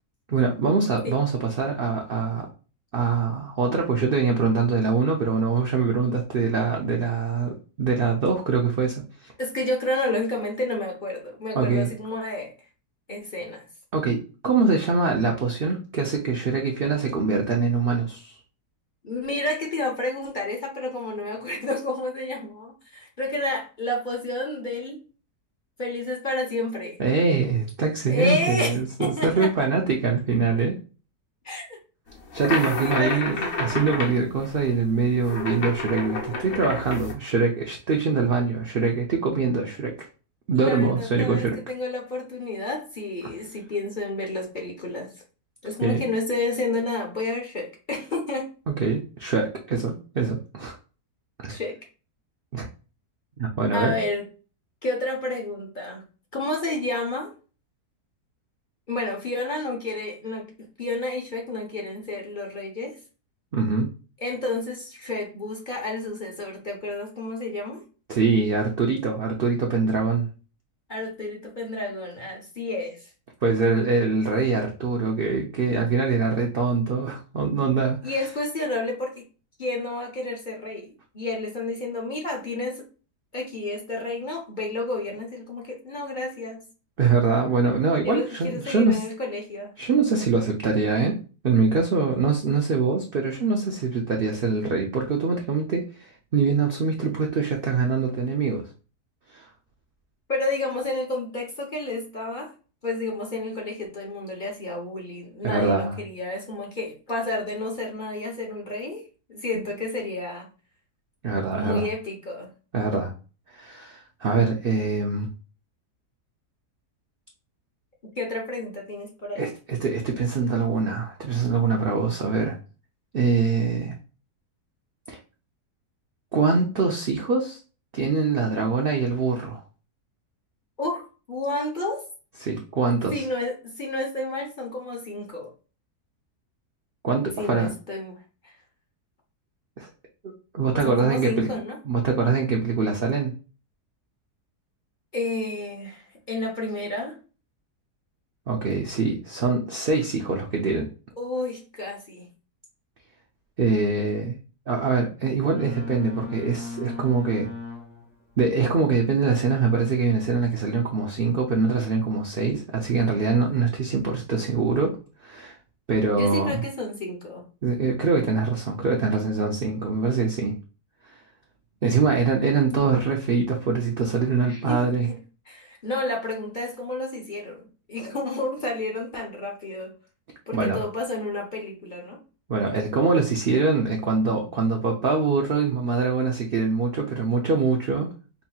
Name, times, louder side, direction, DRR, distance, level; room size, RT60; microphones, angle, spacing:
voice 1, 0.3-2.5 2.9-9.3 11.5-11.9 13.9-18.3 27.0-30.8 32.3-39.9 40.5-41.6 45.8-46.0 48.7-50.7 51.4-51.6 52.5-52.7 53.4-54.0 63.5-63.9 68.1-70.3 73.4-78.0 87.0-89.0 89.8-91.2 91.4-98.6 99.3-99.5 105.4-106.0 111.2-111.9 112.7-113.1 113.5-115.3 119.4-122.6 123.1-124.0 125.1-125.2 126.3-127.6 127.9-129.6 132.4-133.2 137.0-137.7 139.8-139.9 140.2-141.5 141.8-143.3 148.5-150.9 153.6-154.4 154.7-157.5 158.4-165.0 165.2-165.6 165.9-166.6 167.6-170.6 171.8-175.1 180.5-180.8 182.5-188.1, right 4 dB, 80° right, 1 dB, 0.5 m, -24 dB
voice 2, 9.4-12.5 13.1-13.6 19.0-25.0 25.8-27.0 28.1-29.7 31.4-31.8 32.8-33.2 40.5-45.1 45.6-48.5 51.5-51.8 53.7-54.2 54.8-56.1 56.3-57.3 58.9-60.5 60.8-63.0 64.2-67.8 70.9-73.0 78.0-79.2 79.6-80.9 81.1-82.8 83.3-86.6 88.0-89.7 100.3-102.5 102.8-109.0 109.3-110.5 111.5-112.5 118.2-119.5 130.8-132.0 133.1-135.5 137.4-138.2 140.8-141.8 145.1-147.2 151.2-152.3 166.1-167.5 174.4-175.2 175.5-179.9 180.5-182.2, left 2 dB, 40° left, 0 dB, 0.8 m, -30 dB
sound 1, 32.2-37.1, left 4 dB, 60° left, 1.2 m, -30 dB
Boat Water vehicle, 155.5-158.2, left 4 dB, 30° right, 1.4 m, -36 dB
5.5 x 2.8 x 2.3 m, 0.35 s
omnidirectional pair, 1.7 m